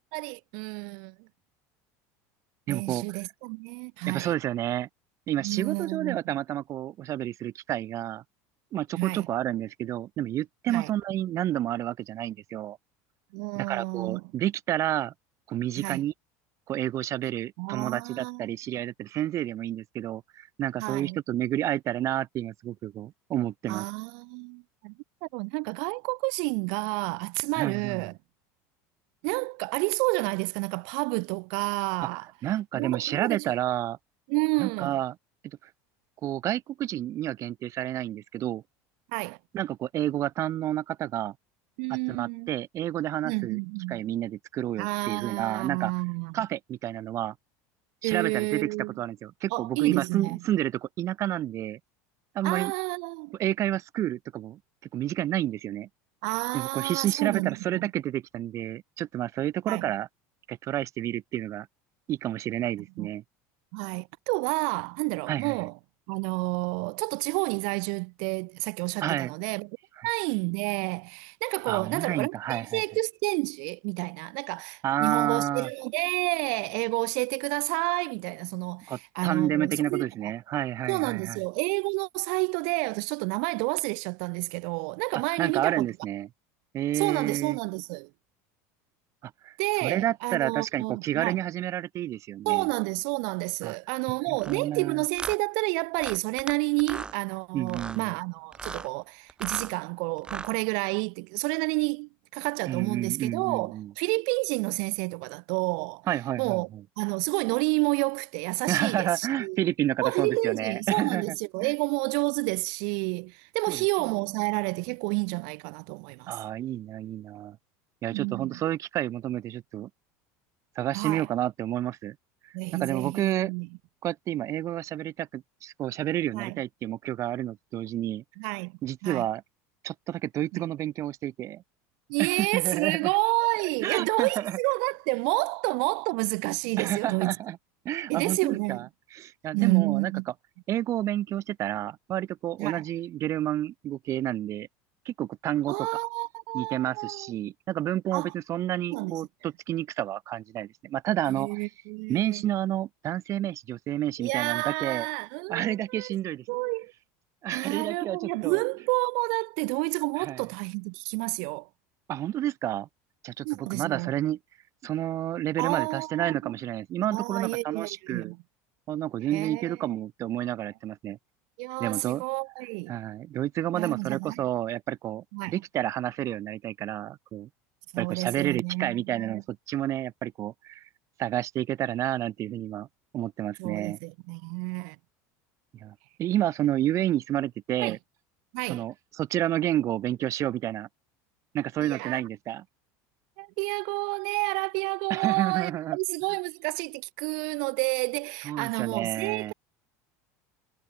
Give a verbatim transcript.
ぱり、うーん、でもこう、練習ですかね。はい。やっぱそうですよね。今う仕事上ではたーん。またまこう、おしゃべりする機会が、まあちょこはい。ちょこあるんですけど、でも言ってもはい。そんなに何度もあるわけじゃないんですよ。うだからこう、ーん。できたら、こう身はい。近に、こう英語を喋るあ友達だったり、あ、知り合いだったり、先生でもいいんですけど、なんかそういうはい。人と巡り会えたらなーって今すごくこう、思ってます。ああ、なんだろう、なんか外国人が集まはいはい。る、なんかありそうじゃないですか。なんかパブとあ、か、なんかでもどう、調べたどうでしょら、う。なんうん。か、えっと、こう外国人には限定されないんですけど、はい。なんかこう英語が堪能な方がう集まっん。て、英語で話うんうんす機会をみんなで作ろううん。よっていう風な、なんかああ、カフェみたいなのは調べたら出てきたこええ、とあるんですよ。結構あ、いいで僕今すんすね。住んでるとこ田舎なんで、あんまりこうあ英会話スクールとかも結構身近にないんですよね。でもこう必あ、ああ、死に調そうべたらそれなんですね。だけ出てきたんで、ちょっとまあそういうとこはい。ろから一回トライしてみるっていうのがいいかもしれないですね。はい。あとは、なんだろう、はいはいはい。もう、あのーちょっと地方に在住ってさっきおっしゃってはい。たので、オンラインで、なんかあ、こう、オなんだろう、ランラインか。はいはいはい。テンスエクスチェンジみたいな、なんか、日本語を教えあるので、英語を教えてください、みたいな、その、ー、こう、タンあのーデム的なそういうのが、ことですね。はいはそういはいはい。なんですよ。英語のサイトで、私ちょっと名前ど忘れしちゃったんですけど、なんかあ、前に見なんかあるんたことが、ですね。えそうなんです、そうえー、なんです。あ、それだで、ったらあの確かにこう気軽にーはい。始められていいですよね。そうなんです、そうなんであ、す。あの、もうネイティブのなるほどな。先生だったら、やっぱりそれなりに、あうんうんの、うん。まあ、あの、ちょっとこう、いちじかん、こう、まあ、これぐらいって、それなりにかかっちゃうとうんうん思うんですけうんうど、んうん。フィリピン人の先生とかだと、はいはいはいもう、はい。あの、すごいノリも良くて優しいですフィし、リピンの方そうフィリそうですよね。ピン人、そうなんですよ。英語も上手ですし、でもそうですよね。費用も抑えられて結構いいんじゃないかなと思います。ああ、いいな、いいな。いや、ちょっと本当うん。そういう機会を求めてちょっと探してみようかはなって思います。い。ぜなんかでもひぜ僕、ひ。こうやって今英語が喋りたく、こう喋れるようになはい。りたいっていう目標があるのと同時に、はい。はい。実はちょっとだけドイツ語の勉強をしていて。ええ、すごい。いや、ドイツ語だってもっともっと難しいですよ、ドイツ語。え、あ、です本当よね。ですか？いや、うでも、なんかん。こう、英語を勉強してたら、割とこう、同はい。じゲルマン語系なんで、結構こう単語とかあ似てますし、なんか文法あ、も別にあ、そんなそうなんでにこう、とっすね。つきにくさは感じないですね。まあ、ただあの、へ名詞え。のあの、男性名詞、女性名詞いみたいなのだけ、やー、うあれだけしんどいです。あー、れだけはなるほど。いや、文ちょっと、法もだってドイツ語もっとはい。大変って聞きますよ。あ、本当ですか？じゃあちょっとそう僕まだそですよ。れに、そのレベルまで達してないのかあもしれないです。今のとこあ、ああ、ろなんか楽いやいやいやいや。しく、あ、なんか全然いけるかへえ。もって思いながらやってますね。いやー、でもど、すごい。はい。ドイツ語もでもそれなんじゃない。こそ、やっぱりこう、できはい。たら話せるようになりたいから、こう、やっぱりこう喋れそうですよる機会みたいなのをね。そっちもね、やっぱりこう、探していけたらな、なんていうふうに今思ってますね。そうですよね。いや、え今その ユーエーイー に住まれてて、はい。はい。その、そちらの言語を勉強しようみたいな、なんかそういうのってないんいやー、ですか？ アラビア語ね、アラビア語も、やっぱりすごい難しいって聞くので、で、そうですよあの、もう生ね。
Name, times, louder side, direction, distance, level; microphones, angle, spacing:
voice 1, 0.1-1.1 2.7-4.3 5.4-6.2 9.0-9.3 10.7-10.9 13.3-14.2 15.8-16.0 17.6-18.5 20.8-21.2 23.7-24.9 25.2-28.1 29.2-32.3 32.7-33.5 34.3-35.0 39.1-39.4 41.8-42.5 43.2-44.0 44.8-46.3 48.0-48.9 49.5-50.4 52.4-53.3 56.2-57.9 59.7-59.9 63.0-63.1 63.7-65.7 66.1-69.7 70.0-80.1 80.9-85.9 86.9-88.1 89.6-91.4 92.5-106.1 106.4-106.7 107.0-109.6 110.0-116.4 118.1-118.6 120.9-121.3 122.5-123.7 126.3-126.6 128.4-128.7 129.0-129.3 130.5-130.6 132.1-137.4 138.1-138.9 139.5-140.2 142.6-142.8 145.7-147.3 148.1-148.3 148.9-149.2 151.3-152.4 154.2-156.2 156.5-156.9 157.5-161.7 163.4-164.1 165.6-166.5 167.1-168.4 169.2-169.8 171.6-172.9 173.7-174.4 175.3-175.6 177.9-179.4 183.6-185.0 187.8-188.0 188.5-188.8 191.8-192.2 193.4-199.5, right 40 dB or more, 65° right, 0.8 m, -30 dB
voice 2, 2.7-3.2 4.1-4.9 5.3-8.2 8.7-12.8 13.5-15.1 15.5-16.1 16.7-23.9 27.5-28.0 32.4-34.0 34.6-35.1 36.2-38.6 39.5-41.3 41.9-43.6 43.9-45.9 46.3-47.3 48.0-48.7 49.0-51.8 52.3-52.7 53.4-54.6 54.9-55.9 56.5-60.1 60.5-61.7 62.1-63.2 65.3-65.7 69.0-69.3 71.7-72.8 74.8-75.7 78.9-81.4 85.4-86.3 86.7-87.6 89.2-89.5 89.8-92.7 93.6-93.8 94.2-95.0 97.5-98.2 102.7-103.9 106.1-106.6 108.7-111.3 111.6-111.7 113.7-113.8 116.3-117.6 118.0-119.9 120.8-122.1 122.4-122.5 122.8-123.5 124.0-128.2 128.8-129.4 129.8-131.6 132.2-133.0 133.8-134.6 136.8-137.6 137.8-140.1 140.7-144.7 145.0-145.9 146.5-151.7 152.1-155.1 155.5-156.4 157.4-158.6 160.2-160.4 162.1-162.9 163.2-164.4 164.8-168.3 168.9-171.2 171.8-172.2 172.9-177.5 178.0-180.8 181.2-182.9 183.1-184.0 185.8-188.0 188.7-190.9 191.5-192.6 195.1-196.0 198.4-199.5, right 12 dB, 35° right, 1.2 m, -30 dB
sound 1, 94.4-94.6 95.1-95.4 96.0-96.5 96.8-97.2 97.7-98.0 98.5-98.9 99.3-99.7 100.2-100.5, right 4 dB, 10° right, 0.8 m, -37 dB
cardioid pair, 150°, 8 cm